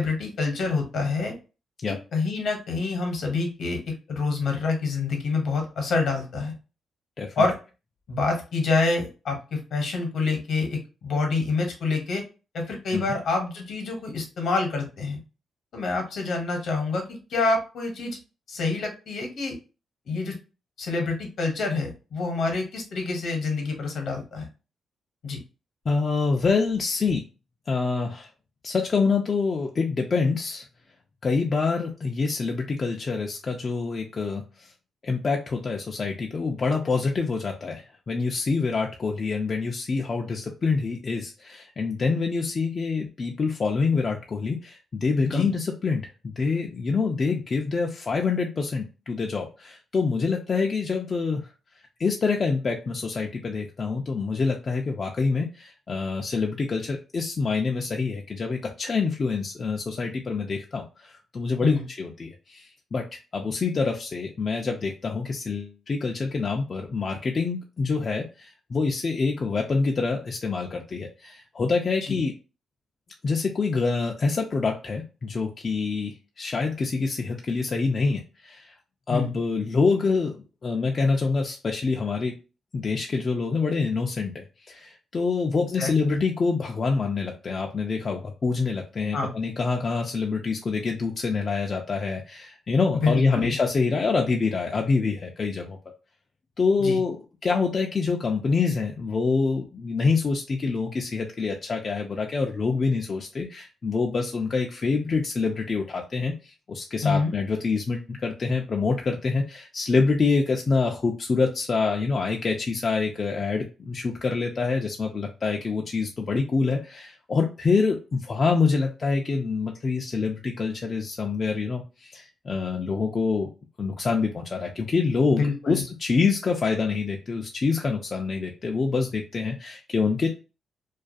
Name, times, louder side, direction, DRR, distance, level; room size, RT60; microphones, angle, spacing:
voice 1, 0.0-1.3 2.1-6.5 7.4-7.5 8.1-12.2 12.5-15.2 15.7-18.2 18.5-19.5 20.1-20.4 20.8-24.5 25.2-25.4 45.2-45.5 61.6-61.8 72.1-72.2 79.1-79.3 85.8-86.2 89.1-89.3 92.9-93.6 96.8-97.0 107.0-107.3 125.3-125.8, left 3 dB, 70° left, 3 dB, 0.9 m, -27 dB
voice 2, 25.9-27.2 27.7-28.3 28.6-30.7 31.2-34.7 35.0-51.4 52.0-63.0 63.3-72.3 73.2-78.7 79.1-80.4 80.6-82.3 82.7-95.8 96.6-123.5 123.8-130.3, left 4 dB, 45° left, 1 dB, 0.4 m, -26 dB
2.3 x 2.3 x 2.5 m, 0.33 s
cardioid pair, 75°, 0 cm